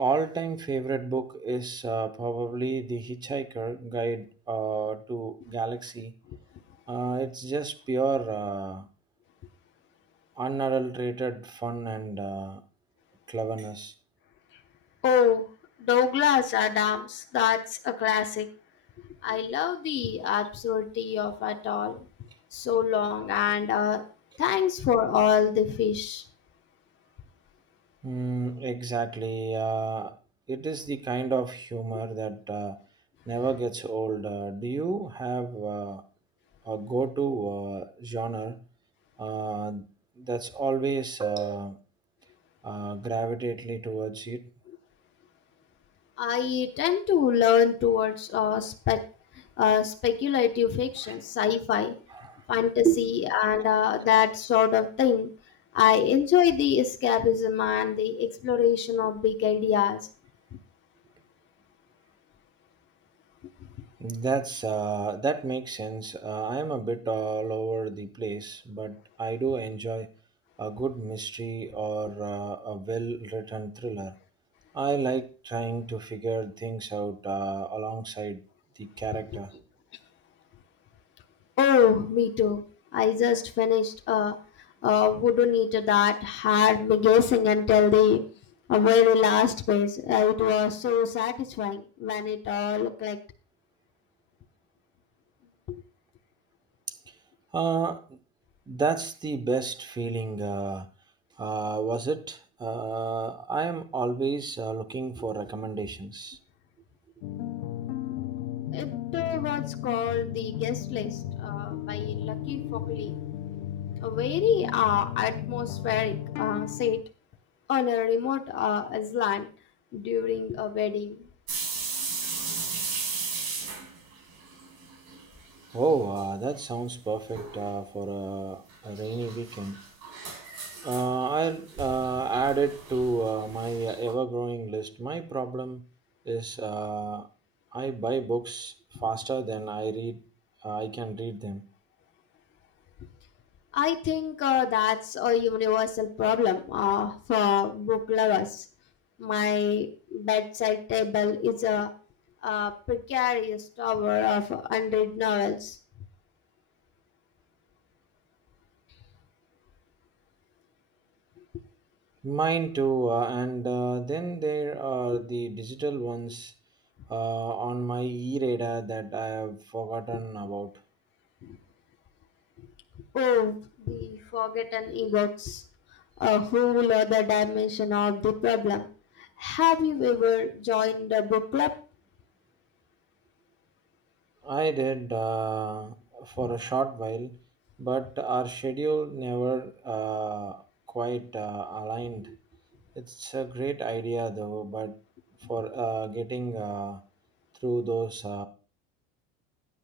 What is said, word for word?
All-time favorite book is uh, probably The Hitchhiker Guide uh, to Galaxy. Uh, it's just pure, uh, unadulterated fun and uh, cleverness. Oh, Douglas Adams, that's a classic. I love the absurdity of it all. So long, and uh, thanks for all the fish. Mm, exactly. Uh, it is the kind of humor that uh, never gets old. Uh, do you have uh, a go-to uh, genre uh, that's always uh, uh, gravitatingly towards it? I tend to learn towards uh, spe- uh, speculative fiction, sci-fi, fantasy, and uh, that sort of thing. I enjoy the escapism and the exploration of big ideas. That's uh, that makes sense. Uh, I am a bit all over the place, but I do enjoy a good mystery or uh, a well-written thriller. I like trying to figure things out uh, alongside the character. Oh, me too. I just finished a, a wooden eater that had me guessing until the uh, very last page. Uh, It was so satisfying when it all clicked. Uh, that's the best feeling. Uh, uh, was it? Uh, I am always uh, looking for recommendations. It uh, was called The Guest List uh, by Lucky Foley. A very uh, atmospheric uh, set on a remote uh, island during a wedding. Oh, uh, that sounds perfect uh, for a, a rainy weekend. Uh, I'll uh, add it to uh, my ever-growing list. My problem is uh, I buy books faster than I read. Uh, I can read them. I think uh, that's a universal problem uh, for book lovers. My bedside table is a, a precarious tower of unread novels. Mine too. Uh, and uh, then there are the digital ones uh, on my e-reader that I have forgotten about. Oh, the forgotten ebooks, a whole other dimension of the problem. Have you ever joined a book club? I did uh, for a short while, but our schedule never uh, quite uh, aligned. It's a great idea though, but for uh, getting uh, through those uh,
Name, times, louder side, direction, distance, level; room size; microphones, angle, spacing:
voice 1, 0.0-6.1 6.9-8.9 10.4-12.6 13.3-13.9 28.0-30.2 30.5-32.8 33.3-36.0 36.6-38.6 39.2-39.9 40.2-41.8 42.6-44.5 51.0-51.2 52.1-52.4 52.8-53.1 64.0-70.1 70.6-74.1 74.7-78.4 78.8-79.6 96.9-97.0 97.5-98.2 98.7-100.9 101.4-106.4 108.7-108.8 125.7-129.8 130.8-135.8 136.3-137.3 137.7-140.2 140.6-141.6 162.2-166.5 167.1-170.7 184.4-187.4 187.8-190.6 190.9-192.4 193.0-194.9 195.5-197.0 197.6-198.5, right 4 dB, 10° right, 0.7 m, -30 dB
voice 2, 15.0-15.4 15.8-17.6 17.8-18.5 19.2-21.9 22.5-24.0 24.4-26.2 46.2-49.0 49.6-51.9 52.5-55.3 55.7-60.0 81.6-82.6 82.9-84.4 84.8-88.2 88.7-93.2 108.7-111.1 111.4-113.1 114.0-117.0 117.7-119.5 119.9-121.2 143.7-148.6 149.2-151.9 152.4-155.7 173.1-175.6 176.2-178.9 179.4-181.7, left 9 dB, 35° left, 1.0 m, -25 dB
sound 1, 107.2-117.0, left 12 dB, 85° left, 0.8 m, -34 dB
sound 2, 121.5-125.3 125.5-126.2 126.6-126.7 127.3-127.7 128.7-134.1, right 5 dB, 55° right, 3.9 m, -36 dB
15.5 x 9.9 x 2.3 m
cardioid pair, 150°, 34 cm